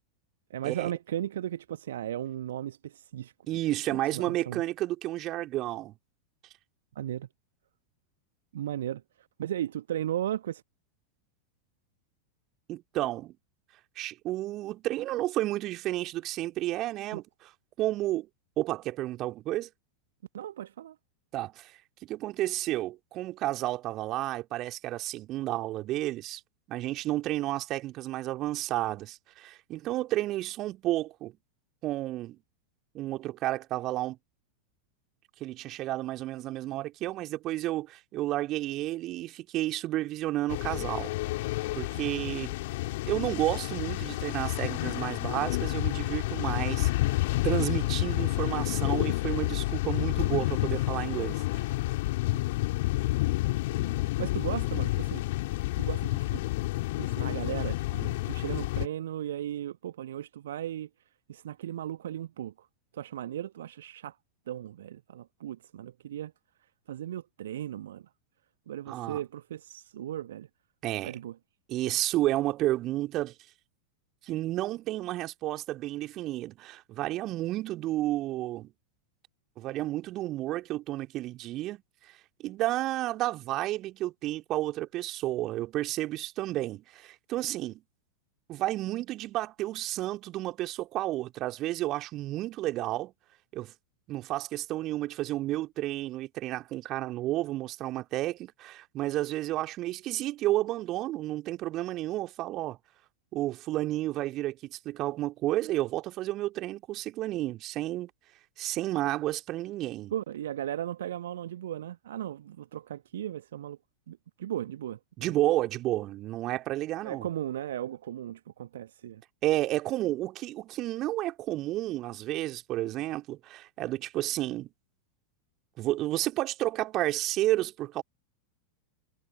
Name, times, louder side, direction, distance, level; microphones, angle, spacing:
voice 1, 0.5-3.3 3.9-4.6 6.9-7.3 8.5-9.0 9.4-10.6 17.1-17.2 20.3-21.0 53.8-55.2 55.8-56.4 57.0-60.9 61.3-62.7 62.9-64.2 64.5-66.3 66.9-68.1 68.7-70.5 71.0-71.3 110.1-113.8 114.1-115.4 117.0-119.2, right 11 dB, 60° right, 1.2 m, -36 dB
voice 2, 3.5-5.9 12.7-13.4 14.0-17.2 17.8-18.3 18.6-19.7 21.3-26.4 26.7-31.4 31.8-32.4 32.9-34.2 35.4-41.1 41.7-42.6 43.1-47.0 47.4-51.6 68.9-69.2 70.8-71.1 71.7-73.3 74.2-78.7 79.6-81.8 82.4-87.8 88.5-93.1 93.5-93.7 94.1-102.8 103.3-108.1 108.6-110.1 115.2-117.3 119.4-124.7 125.8-128.0, right 15 dB, 35° right, 3.1 m, -31 dB
sound 1, 40.5-58.9, left 19 dB, 50° left, 3.2 m, -29 dB
figure-of-eight pair, 90°, 0 cm